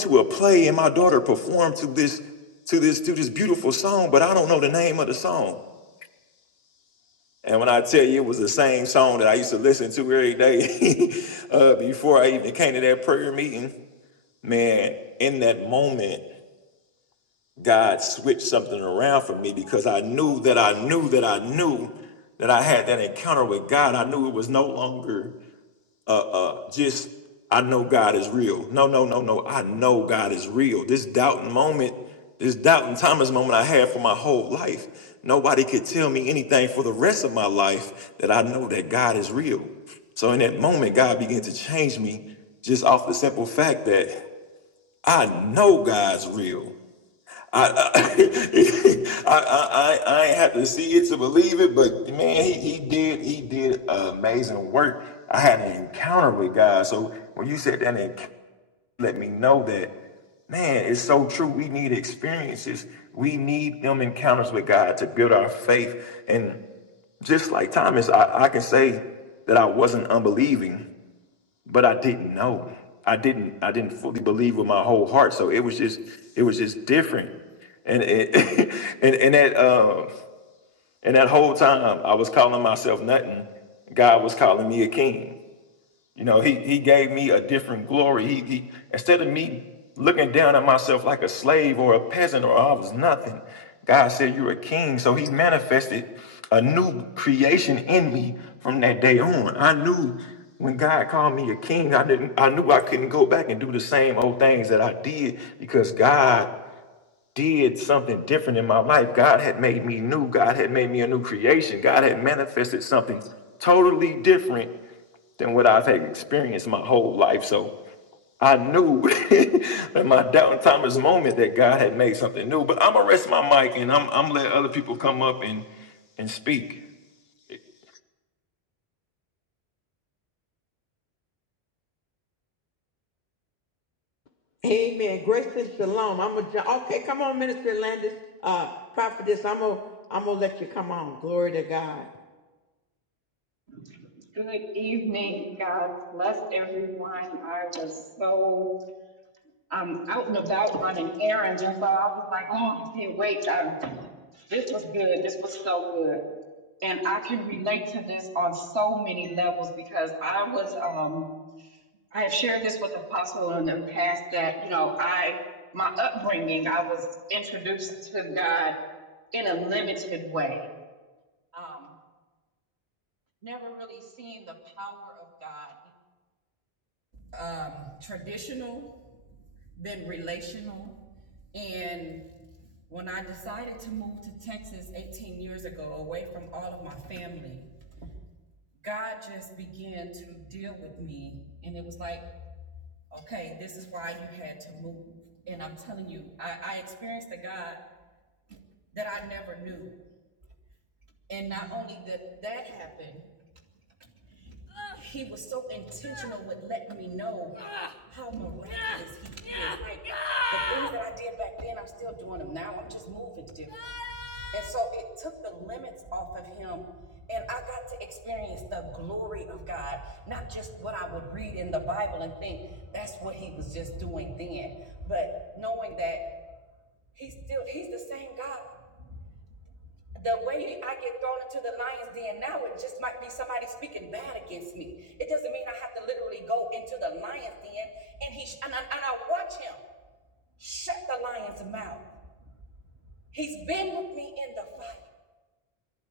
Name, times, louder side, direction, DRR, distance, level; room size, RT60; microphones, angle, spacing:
voice 1, 0.0-2.2 2.7-5.6 7.4-13.7 14.4-14.9 15.2-16.2 17.6-21.9 22.4-25.3 26.1-27.1 27.5-31.9 32.4-39.7 40.2-42.2 42.6-44.2 45.0-46.7 47.3-55.0 55.3-58.3 59.0-59.9 60.5-62.8 63.2-66.6 67.2-69.1 69.5-70.8 71.7-72.8 73.0-77.3 77.8-80.1 81.0-83.5 83.9-85.3 86.2-89.6 90.0-100.3 100.6-106.5 107.4-113.2 113.6-114.7 115.4-117.7 118.4-125.6 126.2-126.7 127.5-127.6, left 5 dB, 65° left, 11 dB, 1.2 m, -20 dB
voice 2, 134.6-138.1 138.4-139.8 140.1-142.1, left 4 dB, 45° left, 6 dB, 1.0 m, -26 dB
voice 3, 143.7-148.7 149.7-154.1 154.4-156.2 156.8-161.3 162.1-165.4 165.7-168.7 169.3-170.7 171.5-171.9 173.4-175.7 177.3-178.9 179.8-180.9 181.5-182.2 182.9-187.6 188.0-188.1 188.8-191.4 191.6-192.2 193.1-195.0 195.4-197.8 198.5-198.6 198.9-199.9 201.3-203.2 204.4-207.5 208.1-210.0 210.5-213.7 214.3-216.8 217.3-226.2 227.2-228.7 230.1-239.8 240.6-242.0 243.3-245.0, right 1 dB, 80° right, 1 dB, 3.1 m, -31 dB
sound 1, 204.7-205.0 206.0-206.3 207.6-207.9 208.6-209.0 209.4-209.8 210.0-210.9 213.7-214.7, left 2 dB, 25° left, 1.1 m, -33 dB
23.5 x 14.5 x 9.0 m, 1.3 s
omnidirectional pair, 1.1 m